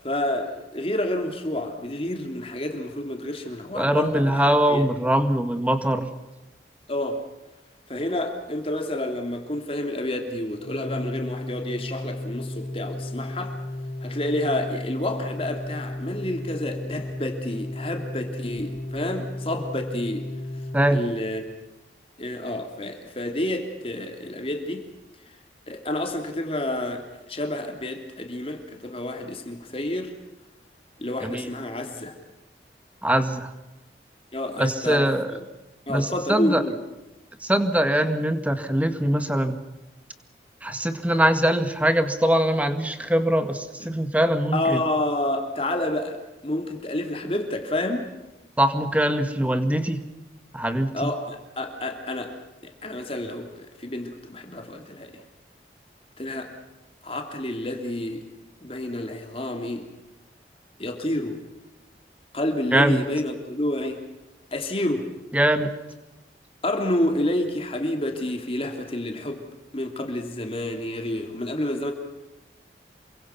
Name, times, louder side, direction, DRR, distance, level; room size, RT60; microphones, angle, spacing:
voice 1, 0.0-4.4 4.7-4.9 6.9-7.2 7.9-13.6 14.0-20.3 20.9-21.5 22.2-24.8 25.7-30.1 31.0-32.2 34.3-35.4 35.9-36.7 44.5-48.1 50.9-52.4 52.6-55.1 56.2-56.5 57.0-58.2 58.6-59.9 60.8-61.4 62.3-64.0 64.5-65.1 66.6-69.5 69.7-71.9, left 1 dB, 30° left, 5 dB, 2.9 m, -29 dB
voice 2, 3.7-6.1 20.7-21.1 31.2-31.5 33.0-33.5 34.6-35.3 35.9-36.6 37.4-39.6 40.6-44.8 48.6-50.0 50.5-51.1 62.7-63.0 65.3-65.7, right 1 dB, 10° right, 9 dB, 2.0 m, -22 dB
Organ, 10.6-21.5, left 1 dB, 50° left, 6.2 m, -34 dB
28.5 x 24.0 x 5.9 m, 1.0 s
head